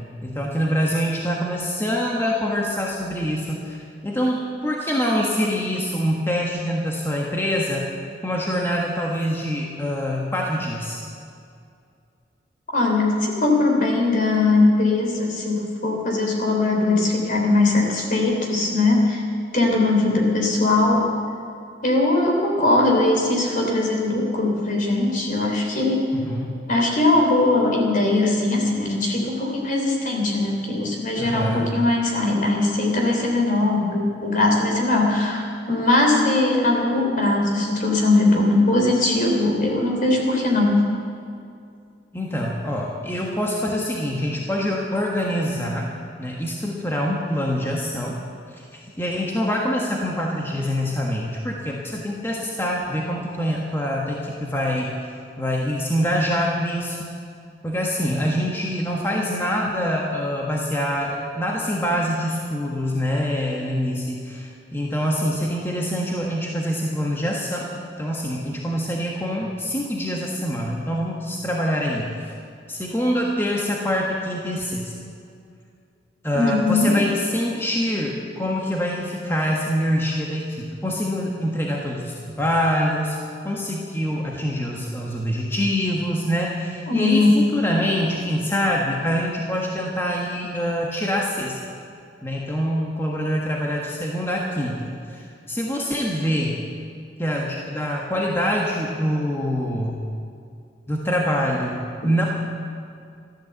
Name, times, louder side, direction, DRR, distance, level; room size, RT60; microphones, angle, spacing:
voice 1, 0.2-7.9 8.2-11.0 26.1-26.5 31.2-31.7 42.1-45.9 46.2-48.2 48.5-54.9 55.4-57.1 57.6-67.7 68.0-72.3 72.7-74.9 76.2-83.2 83.4-91.6 92.2-96.6 97.2-100.0 100.9-102.2, equal, 15° left, -2 dB, 1.5 m, -25 dB
voice 2, 12.7-19.2 19.5-21.2 21.8-26.1 26.7-40.9 76.3-77.0 86.9-87.4, left 2 dB, 50° left, 1 dB, 3.3 m, -20 dB
14.0 x 12.5 x 7.9 m, 2.4 s
head